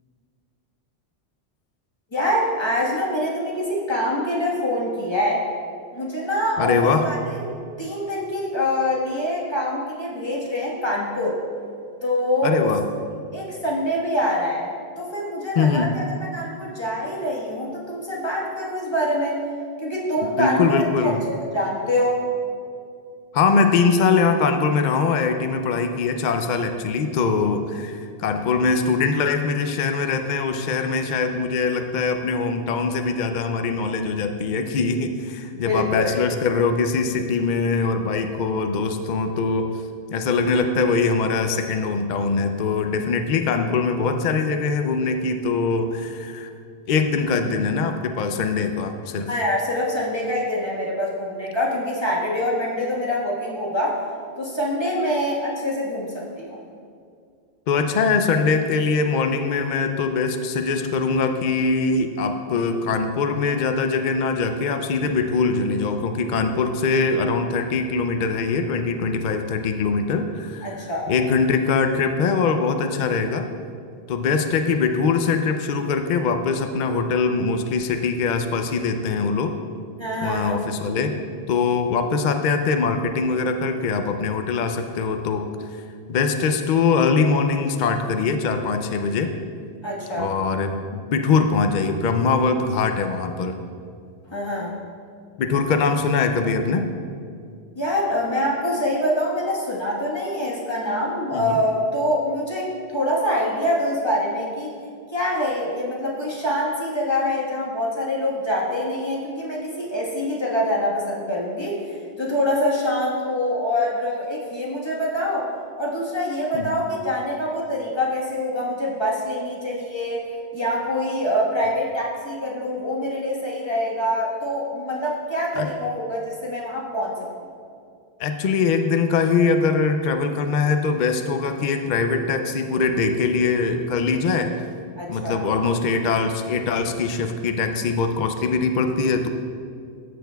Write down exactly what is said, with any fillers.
यार आज ना मैंने तुम्हें किसी काम के लिए फोन किया है। मुझे ना अरे ऑफिस वाह। वाले तीन दिन के अ, लिए काम के लिए भेज रहे हैं कानपुर। तो अरे वाह। उस एक संडे भी आ रहा है। तो फिर मुझे हम्म लगा कि हम्म, अगर मैं कानपुर जा ही रही हूँ तो तुमसे बात करूँ इस बारे में, क्योंकि तुम बिल्कुल कानपुर इतने बिल्कुल। अच्छे से जानते हो। हाँ, मैं तीन साल यहाँ कानपुर में रहा हूँ, आईआईटी में पढ़ाई की है, चार साल एक्चुअली। तो कानपुर में स्टूडेंट लाइफ में जिस शहर में रहते हैं उस शहर में शायद मुझे लगता है अपने होम टाउन से भी ज़्यादा हमारी नॉलेज हो जाती है कि जब आप बिल्कुल। बैचलर्स कर रहे हो किसी सिटी में और बाइक हो और दोस्त हो तो ऐसा लगने लगता है वही हमारा सेकंड होम टाउन है। तो डेफिनेटली कानपुर में बहुत सारी जगह है घूमने की। तो एक दिन का दिन है ना आपके पास, संडे का हाँ सिर्फ? यार, सिर्फ संडे का ही दिन है मेरे पास घूमने का, क्योंकि सैटरडे और मंडे तो मेरा वर्किंग होगा। तो संडे में अच्छे से घूम सकती हूँ। तो अच्छा है, संडे के लिए मॉर्निंग में मैं तो बेस्ट सजेस्ट करूंगा कि आप कानपुर में ज़्यादा जगह ना जाके आप सीधे बिठूल चले जाओ, क्योंकि कानपुर से अराउंड थर्टी किलोमीटर है, ये twenty twenty five thirty kilometre अच्छा। एक घंटे का ट्रिप है और बहुत अच्छा रहेगा। तो बेस्ट है कि बिठूर से ट्रिप शुरू करके वापस अपना होटल मोस्टली सिटी के आसपास ही देते हैं वो लोग, हाँ हाँ वहाँ हाँ। ऑफिस वाले। तो वापस आते आते मार्केटिंग वगैरह करके आप अपने होटल आ सकते हो। तो best is too early morning start करिए चार पाँच छः बजे, अच्छा। और पिठूर पहुंच जाइए। ब्रह्मावर्त घाट है वहां पर। हाँ हाँ। पिठूर का नाम सुना है कभी आपने? यार अ, मैं आपको सही बताऊं, मैंने सुना तो नहीं है इसका नाम। हम्म। अ, तो मुझे थोड़ा सा आइडिया दो इस बारे में कि क्या है ये, मतलब कोई शांत सी जगह है जहाँ बहुत सारे लोग जाते नहीं है, क्योंकि मैं किसी ऐसी ही जगह जाना पसंद करूंगी जो थोड़ा सा शांत हो। और एक ये मुझे बताओ, और दूसरा ये बताओ कि जाने का वो तरीका कैसे होगा। मुझे बस लेनी चाहिए या कोई प्राइवेट टैक्सी कर लूँ, वो मेरे लिए सही रहेगा? तो मतलब क्या तरीका होगा जिससे मैं वहां पहुंच सकूँ? एक्चुअली एक दिन का ही अगर ट्रैवल करना है तो बेस्ट होगा कि एक प्राइवेट टैक्सी पूरे डे के लिए कर ली जाए। अच्छा। मतलब almost eight hours eight hours की शिफ्ट की टैक्सी बहुत कॉस्टली भी नहीं पड़ती है। तो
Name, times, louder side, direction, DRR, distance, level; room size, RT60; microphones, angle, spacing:
voice 1, 2.1-5.4 5.9-7.5 7.8-11.4 12.0-12.7 13.3-19.4 19.8-22.2 35.6-36.2 49.3-54.0 54.4-56.6 70.6-71.1 80.0-80.5 89.8-90.3 94.3-94.7 97.7-104.7 105.1-115.5 115.8-120.2 120.5-127.5 135.0-135.4, left 1 dB, 25° left, -5 dB, 1.4 m, -25 dB
voice 2, 6.6-7.1 12.4-12.8 15.6-15.9 20.4-21.2 23.3-39.7 40.1-46.5 46.9-49.3 57.7-73.5 74.1-79.5 80.2-81.1 81.5-85.8 86.1-89.3 90.2-93.6 95.4-96.8 101.3-101.5 116.5-116.8 125.6-125.7 128.2-134.6 135.1-139.3, left 4 dB, 55° left, 6 dB, 0.5 m, -22 dB
14.0 x 6.8 x 2.3 m, 2.4 s
omnidirectional pair, 1.1 m